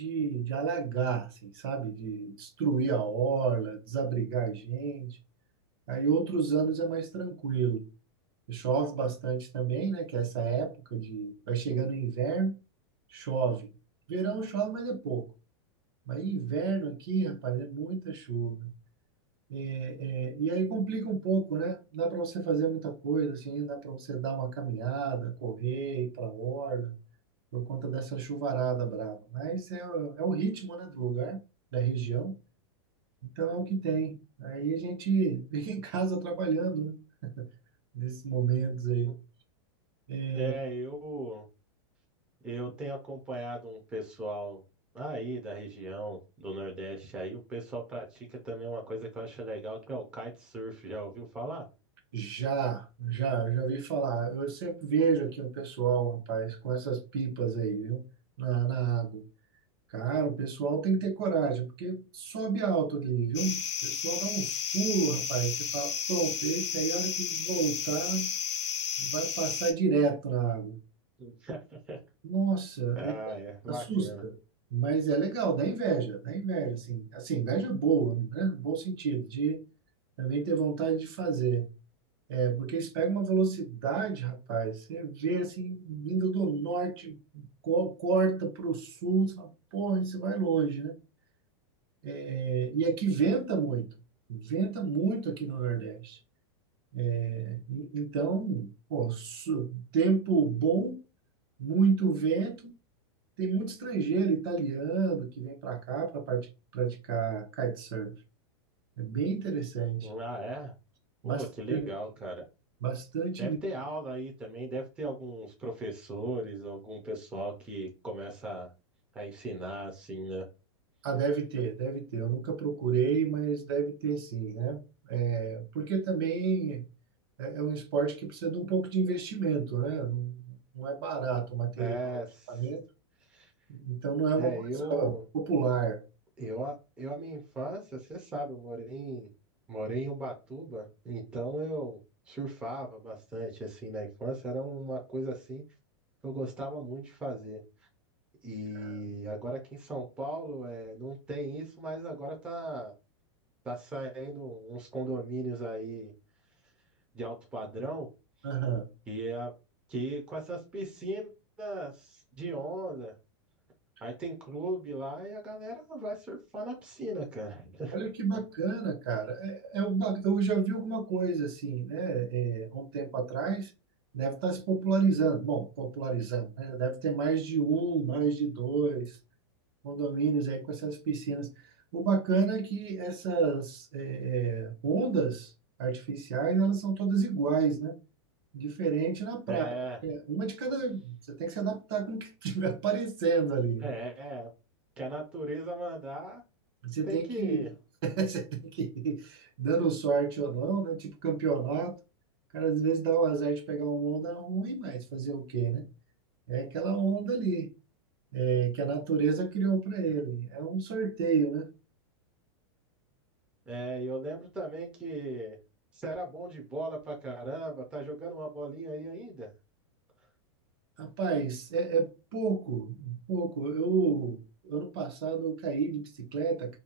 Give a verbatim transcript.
de, de alagar, assim, sabe? De destruir a orla, desabrigar gente. Aí outros anos é mais tranquilo. Chove bastante também, né? Que é essa época de... Vai chegando o inverno, chove. Verão chove, mas é pouco. Mas inverno aqui, rapaz, é muita chuva. É, é, e aí complica um pouco, né? Dá para você fazer muita coisa, assim, dá para você dar uma caminhada, correr, ir para a orla, por conta dessa chuvarada brava. Mas é, é o ritmo, né, do lugar, da região. Então é o que tem. Aí a gente fica em casa trabalhando, né? Nesses momentos aí. É, eu, eu tenho acompanhado um pessoal aí da região do Nordeste, aí o pessoal pratica também uma coisa que eu acho legal, que é o kitesurf. Já ouviu falar? Já, já, já vi falar. Eu sempre vejo aqui um pessoal, rapaz, com essas pipas aí, viu? Na, na água. Cara, o pessoal tem que ter coragem, porque sobe alto ali, viu? O pessoal dá um pulo, rapaz. Você fala, pronto, esse aí, a hora que voltar, vai passar direto na água. Nossa, Ah, é, é bacana. assusta. Mas é legal, dá inveja, dá inveja, assim. Assim, inveja boa, né? No bom sentido, de também ter vontade de fazer. É, porque eles pegam uma velocidade, rapaz, você vê assim, vindo do norte, co- corta para o sul, você fala, porra, você vai longe, né? É, e aqui venta muito, venta muito aqui no Nordeste. É, e- então, pô, su- tempo bom, muito vento, tem muito estrangeiro, italiano, que vem para cá para praticar kitesurf. É bem interessante. Ah, é? Pô, que Bastante, legal, cara. Deve bastante. ter aula aí também, deve ter alguns professores, algum pessoal que começa a ensinar assim, né? Ah, deve ter, deve ter. Eu nunca procurei, mas deve ter sim, né? É, porque também é, é um esporte que precisa de um pouco de investimento, né? Não, não é barato o material, É, o s- equipamento, então não é uma é, coisa eu, popular. eu, a- eu, a minha infância, você sabe, eu morei em, morei em Ubatuba, então eu surfava bastante, assim, na infância, era uma coisa assim que eu gostava muito de fazer. E agora aqui em São Paulo, é, não tem isso, mas agora tá, tá saindo uns condomínios aí de alto padrão, Aham. e é, que com essas piscinas de onda. Aí tem clube lá e a galera vai surfar na piscina, cara. Olha que bacana, cara. É, é uma- eu já vi alguma coisa assim, né? É, há um tempo atrás, deve estar se popularizando. Bom, popularizando, né? Deve ter mais de um, mais de dois condomínios aí com essas piscinas. O bacana é que essas é, é, ondas artificiais, elas são todas iguais, né? Diferente na praia. É, É, uma de cada. Você tem que se adaptar com o que estiver aparecendo ali, né? é, é. Que a natureza mandar, Você tem tem que que. ir. Você tem que ir dando sorte ou não, né? Tipo campeonato. O cara às vezes dá o azar de pegar uma onda ruim, mas fazer o quê, né? É aquela onda ali, é, que a natureza criou para ele. É um sorteio, né? É, eu lembro também que você era bom de bola pra caramba, tá jogando uma bolinha aí ainda? Rapaz, é, é pouco, pouco. Eu, ano passado, eu caí de bicicleta,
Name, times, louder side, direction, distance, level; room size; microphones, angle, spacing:
voice 1, 0.0-5.2 5.9-7.9 8.5-12.5 13.1-13.7 14.1-15.2 16.1-18.7 19.5-27.0 27.5-31.4 31.7-32.4 33.4-37.5 37.9-39.1 40.1-40.5 52.1-58.0 58.4-59.2 59.9-68.4 69.0-70.8 72.2-73.1 73.7-74.3 74.7-79.6 80.2-81.7 82.3-87.2 87.6-90.9 92.0-93.9 94.3-96.2 96.9-101.0 101.6-102.7 103.4-106.5 106.7-108.1 109.0-110.1 111.2-111.9 112.8-113.6 121.0-124.8 125.1-126.9 127.4-131.9 132.5-132.8 133.7-136.0 158.4-158.9 167.9-173.7 174.1-179.2 179.8-181.5 181.9-185.5 185.8-187.9 188.5-189.7 190.0-193.9 196.8-197.6 198.0-202.0 202.5-205.8 206.5-207.7 208.3-211.7 221.0-226.8, right 5 dB, 55° right, 0.6 m, -30 dB
voice 2, 40.3-41.4 42.4-44.6 44.9-51.7 71.2-72.0 73.0-74.2 110.0-110.7 111.2-112.4 113.4-118.7 119.1-120.5 131.8-132.6 133.3-133.5 134.4-135.2 136.4-139.3 139.7-142.0 142.3-145.6 146.2-147.6 148.4-152.9 153.6-156.1 157.1-158.1 159.1-159.5 159.9-161.3 161.6-163.1 164.0-168.0 189.5-190.0 193.8-194.5 195.0-196.4 197.0-197.7 213.7-215.6 215.9-219.5, right 2 dB, 5° right, 0.4 m, -37 dB
sound 1, 63.3-69.7, left 8 dB, 80° left, 0.6 m, -33 dB
2.5 x 2.2 x 2.7 m
supercardioid pair, 160°, 15 cm